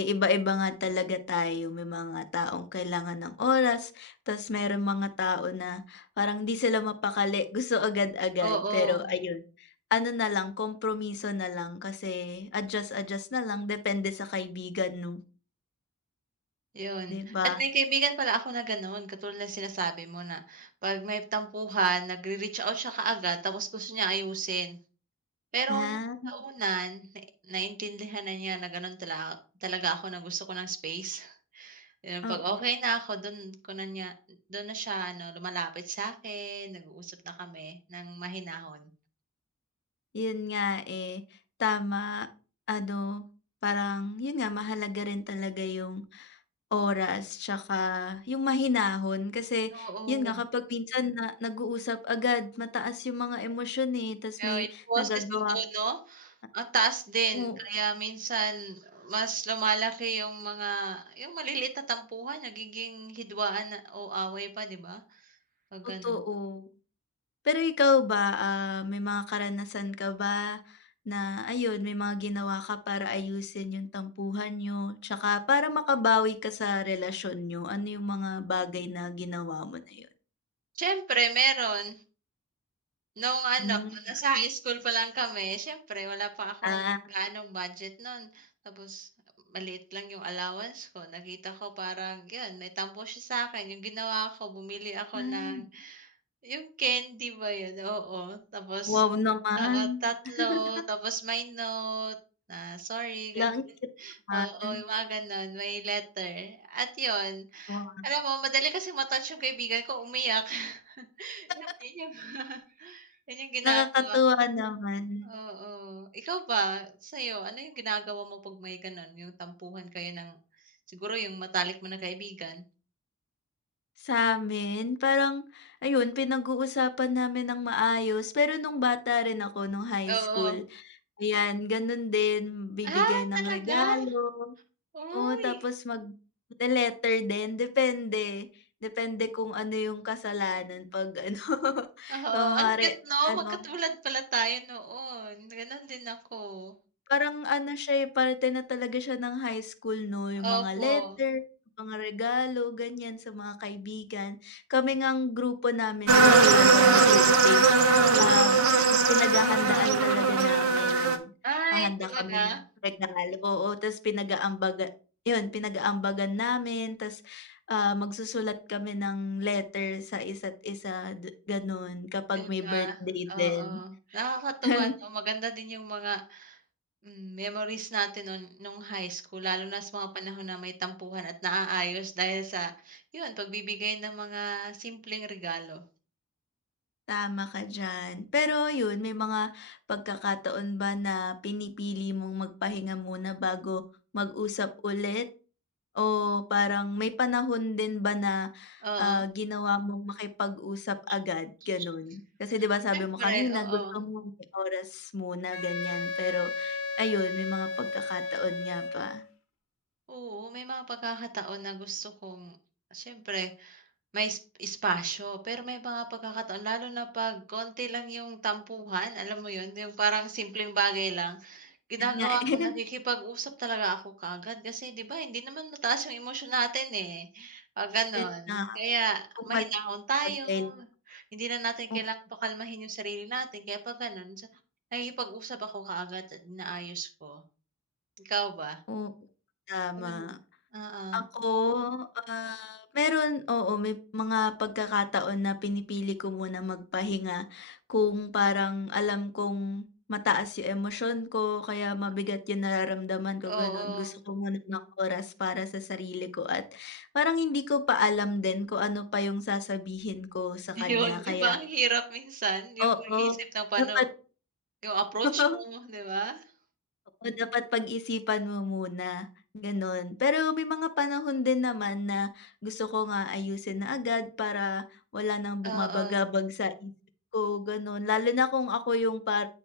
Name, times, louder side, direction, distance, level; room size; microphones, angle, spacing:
voice 1, 0.0-9.4 9.9-15.2 17.1-17.6 25.7-26.3 32.2-32.4 40.1-41.2 41.6-42.3 42.7-43.2 43.6-46.4 46.7-55.6 57.3-57.6 65.8-66.7 67.4-70.6 71.1-80.1 83.6-83.9 86.6-87.0 95.1-95.6 98.9-100.0 100.4-100.6 103.3-103.6 104.3-104.8 107.7-108.0 113.6-115.3 124.0-130.8 131.2-134.5 135.1-136.1 136.6-138.5 138.8-142.9 143.3-143.6 147.1-151.4 151.8-158.6 158.9-161.3 161.7-164.9 165.3-173.8 174.6-174.9 187.1-193.8 194.1-195.3 195.9-209.2 222.0-222.8 228.2-228.8 229.5-229.6 230.2-230.7 231.9-232.0 238.9-239.1 239.7-240.4 241.1-261.6 262.8-263.4 263.8-264.1 265.2-265.6 267.2-269.3 269.5-274.8 275.1-276.9 277.3-279.5, left 5 dB, 50° left, 0.6 m, -30 dB
voice 2, 8.4-9.0 16.7-24.8 25.5-26.0 26.2-27.1 27.5-29.4 29.6-34.1 34.5-38.9 49.7-50.4 54.4-65.0 65.7-66.2 80.8-82.0 83.2-86.8 87.1-89.1 89.5-96.1 96.4-99.0 99.5-102.2 102.5-103.5 104.0-114.2 115.2-120.4 120.9-122.6 130.1-130.6 132.8-134.1 134.9-135.6 142.1-146.7 150.4-151.2 161.4-162.6 172.3-173.0 173.3-176.6 177.0-185.8 198.8-199.2 202.9-203.9 210.1-212.6 212.9-213.8 214.1-232.1 232.4-234.5 234.9-237.4 238.2-238.8 240.0-240.3 240.7-241.2 253.4-254.1 260.8-264.0 264.8-266.4 275.6-276.2, right 5 dB, 40° right, 0.8 m, -32 dB
sound 1, 156.1-161.2, right 4 dB, 85° right, 0.8 m, -20 dB
Wind instrument woodwind instrument, 205.5-209.3, left 4 dB, 80° left, 0.9 m, -33 dB
8.9 x 4.4 x 3.4 m
head